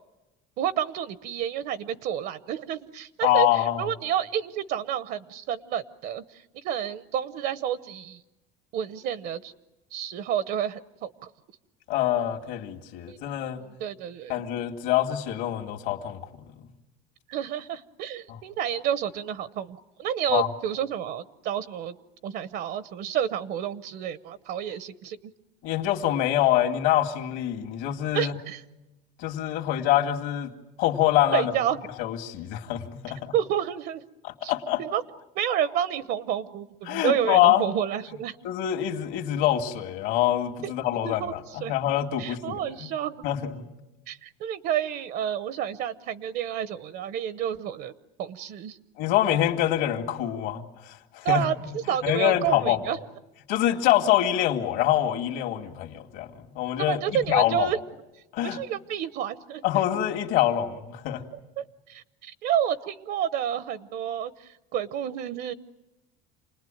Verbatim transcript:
不会帮助你毕业，因为它已经被做烂了。但是如果哦，你又硬去找那种很生冷的，你可能光是在收集文献的时候就会很痛苦。呃，可以理解，真的对对对，感觉只要是写论文都超痛苦的。听起来研究所真的好痛苦。那你有比如哦，说什么找什么？我想一下哦，什么社团活动之类吗？陶冶心性。研究所没有哎、你哪有心力？你就是就是回家就是破破烂烂的回睡觉，家休息这样。我的你说没有人帮你缝缝补补，你就永对远都破破啊，烂烂，就是一直一直漏水，然后不知道漏在哪，漏水，然后又堵不好好醒。笑。那你可以呃，我想一下，谈个恋爱什么的啊，跟研究所的同事。你说每天跟那个人哭吗？对啊，至少你们有每天跟人讨共鸣啊。抱抱，就是教授依恋我，然后我依恋我女朋友这样，我们就根本就是你们一条就是龙。你们是一个闭环。我是一条龙。因为我听过的很多鬼故事是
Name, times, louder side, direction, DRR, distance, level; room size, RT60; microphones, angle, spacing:
voice 1, 0.6-8.2 8.7-9.5 9.9-11.3 13.1-13.2 13.8-14.4 17.3-21.9 22.2-25.2 28.1-28.6 31.3-31.9 33.3-34.0 34.4-34.5 34.8-35.0 35.3-38.4 40.6-40.7 41.0-41.7 42.2-43.3 44.1-47.9 48.2-48.8 51.2-53.0 56.8-57.8 58.4-59.6 61.6-65.5, right 9 dB, 50° right, 14 dB, 0.8 m, -30 dB
voice 2, 3.2-3.8 11.9-13.6 14.3-16.5 20.3-20.5 25.6-28.4 29.2-30.5 30.8-31.5 32.0-33.3 34.2-34.8 36.9-37.7 38.4-42.9 43.2-43.5 49.0-51.5 52.0-52.8 53.5-57.7 58.3-58.6 59.6-61.2, left 12 dB, 65° left, 3 dB, 2.4 m, -25 dB
28.5 x 20.0 x 9.2 m, 1.0 s
cardioid pair, 150°, 21 cm